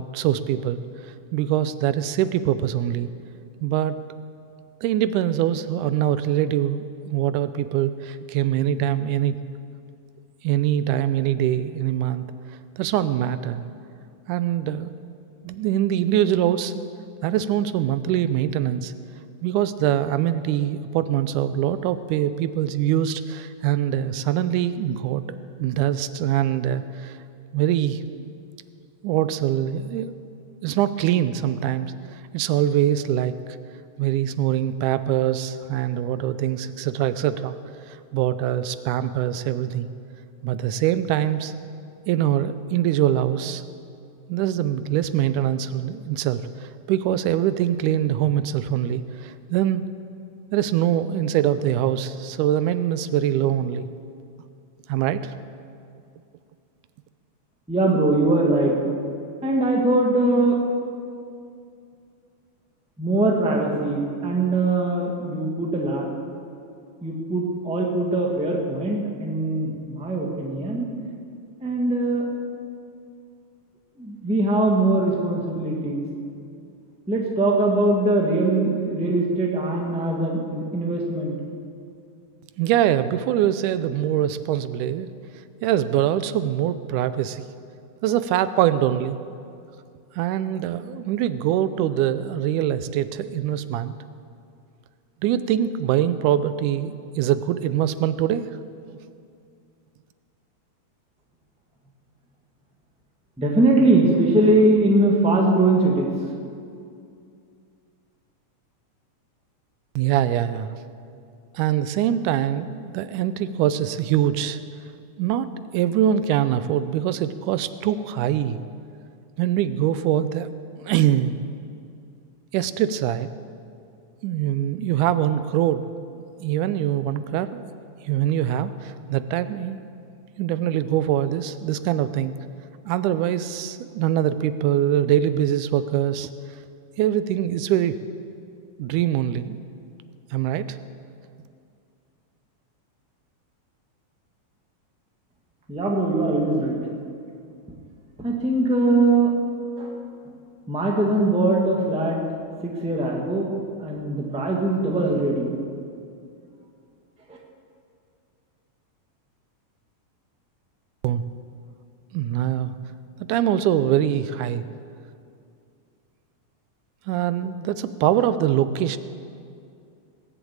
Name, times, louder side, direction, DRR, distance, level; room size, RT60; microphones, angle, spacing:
voice 1, 0.0-3.1 3.6-4.0 4.8-9.4 10.4-12.3 12.8-13.6 14.3-14.9 15.4-16.8 17.2-18.9 19.4-27.2 27.5-28.3 29.0-30.2 30.6-33.4 34.0-37.6 37.9-39.9 40.4-41.5 42.1-43.6 44.3-49.9 50.5-53.9 54.9-55.3 82.6-85.1 85.6-87.4 88.0-89.2 90.2-94.0 95.2-98.5 110.0-110.7 111.5-114.6 115.2-118.6 119.4-120.5 120.8-121.4 122.5-123.3 124.2-127.7 128.0-129.8 130.4-132.3 132.9-136.3 137.0-138.0 138.8-139.6 140.3-140.8 161.0-161.2 162.1-162.7 163.2-164.7 167.1-169.0, right 11 dB, 85° right, 13 dB, 2.1 m, -23 dB
voice 2, 57.7-58.7 59.4-60.6 63.0-66.1 67.0-70.9 71.6-72.3 74.0-76.0 77.1-81.4 103.4-106.1 145.7-146.8 148.2-149.3 149.8-150.0 150.2-150.4 150.7-152.2 152.6-153.5 153.8-155.5 157.3-157.4, right 2 dB, 5° right, -1 dB, 0.8 m, -21 dB
19.0 x 7.2 x 8.6 m, 2.4 s
omnidirectional pair, 3.6 m